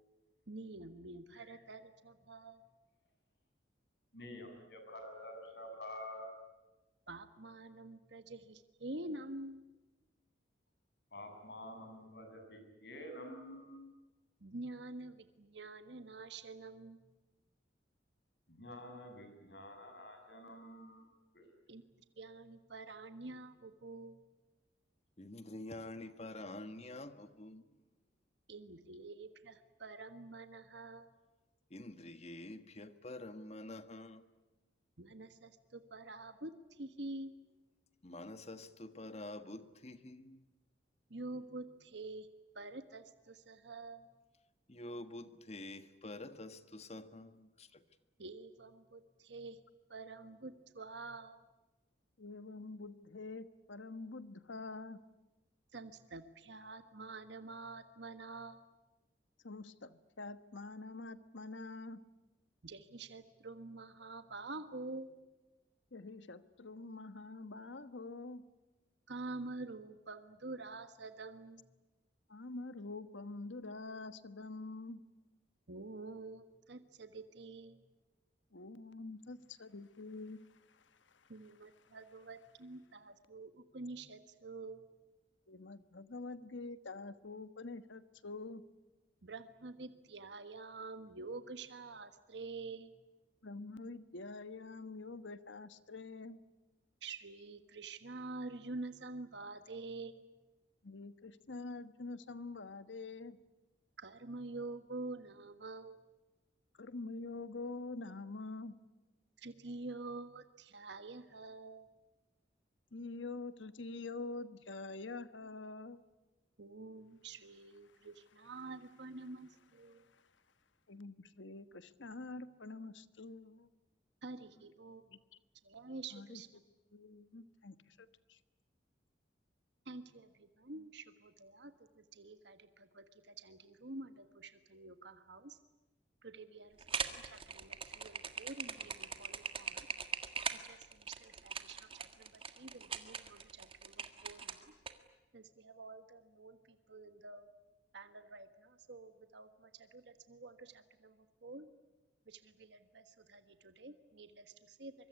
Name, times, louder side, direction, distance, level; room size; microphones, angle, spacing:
voice 1, 0.5-2.6 7.1-9.6 14.4-17.0 21.7-21.8 22.2-24.2 28.5-31.1 35.0-36.5 36.8-37.3 41.1-42.3 42.5-44.0 48.2-49.6 49.9-51.4 55.7-58.6 62.6-65.1 69.1-71.6 75.7-76.4 76.7-77.8 81.3-84.8 89.2-92.9 97.0-100.1 104.0-106.0 109.4-111.8 116.6-120.0 124.2-125.0 125.6-126.5 129.9-135.6 136.2-139.9 140.5-144.7 145.3-147.5 147.9-151.1 151.4-151.7 152.3-154.9, right 3 dB, 70° right, 1.5 m, -48 dB
voice 2, 4.1-6.3 11.1-13.8 18.5-21.1 21.3-21.4, left 1 dB, 60° left, 7.1 m, -49 dB
voice 3, 25.2-27.6 31.7-34.2 38.0-40.4 44.7-47.8, left 1 dB, 35° left, 1.5 m, -47 dB
voice 4, 52.2-55.0 59.4-62.0 65.9-68.4 72.3-75.0 78.5-81.8 85.5-88.6 93.4-96.4 100.8-103.4 106.8-108.7 112.9-116.0 120.9-123.7 125.1-125.2 126.1-126.4 126.9-128.4, left 3 dB, 90° left, 1.3 m, -46 dB
sound 1, 136.8-144.9, right 6 dB, 30° right, 1.7 m, -41 dB
24.5 x 24.0 x 9.7 m
head